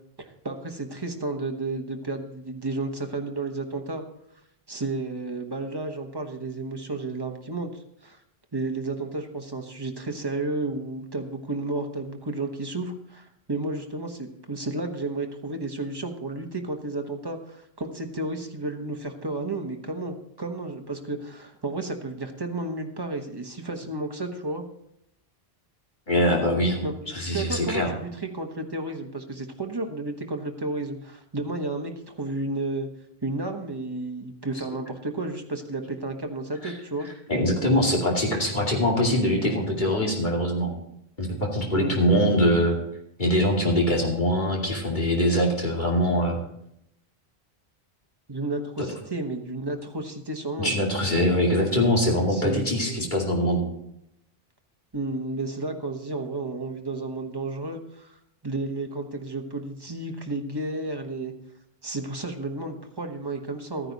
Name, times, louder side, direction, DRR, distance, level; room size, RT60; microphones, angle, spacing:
voice 1, 0.2-4.0 4.7-8.2 8.5-24.6 26.8-26.9 27.3-32.9 33.2-37.1 41.7-42.3 48.3-50.7 52.3-53.1 54.9-58.2 58.4-61.3 61.8-63.9, right 2 dB, 25° right, 4 dB, 1.2 m, -32 dB
voice 2, 26.1-26.8 27.1-27.9 36.6-36.7 37.3-40.7 41.2-42.8 43.2-46.4 50.6-53.6, equal, 45° left, -1 dB, 2.7 m, -23 dB
14.0 x 9.8 x 4.1 m, 0.76 s
omnidirectional pair, 1.1 m